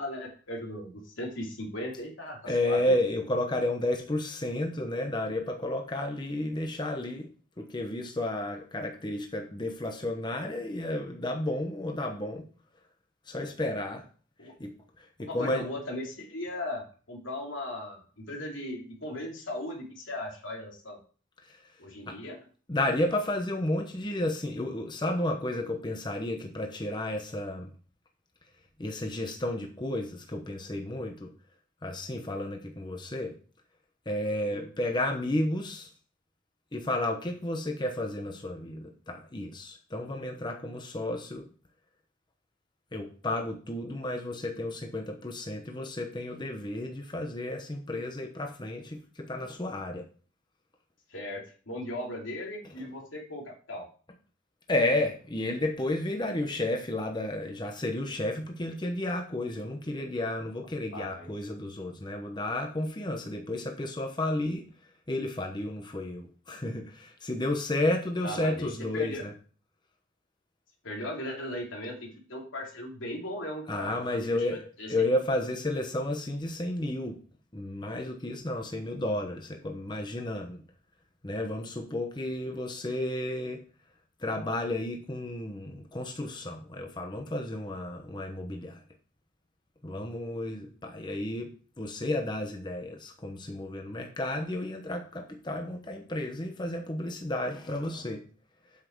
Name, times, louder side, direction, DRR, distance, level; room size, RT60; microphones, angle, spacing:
voice 1, 0.0-3.0 14.4-14.5 15.2-21.0 21.8-22.4 34.5-34.7 40.0-40.1 51.1-53.9 60.9-61.3 68.2-69.2 70.8-75.1 97.8-98.0, left 1 dB, 80° left, 1 dB, 2.7 m, -38 dB
voice 2, 2.5-7.3 7.6-12.5 13.3-14.0 14.6-14.7 15.2-15.7 22.1-22.2 22.7-27.7 28.8-31.3 31.8-33.3 34.1-35.9 36.7-41.5 42.9-50.1 54.7-64.7 65.1-69.3 73.7-74.6 74.9-77.2 77.5-80.6 81.2-83.6 84.2-88.8 89.8-98.2, left 1 dB, 25° left, 4 dB, 0.9 m, -32 dB
8.6 x 6.3 x 4.6 m, 0.40 s
head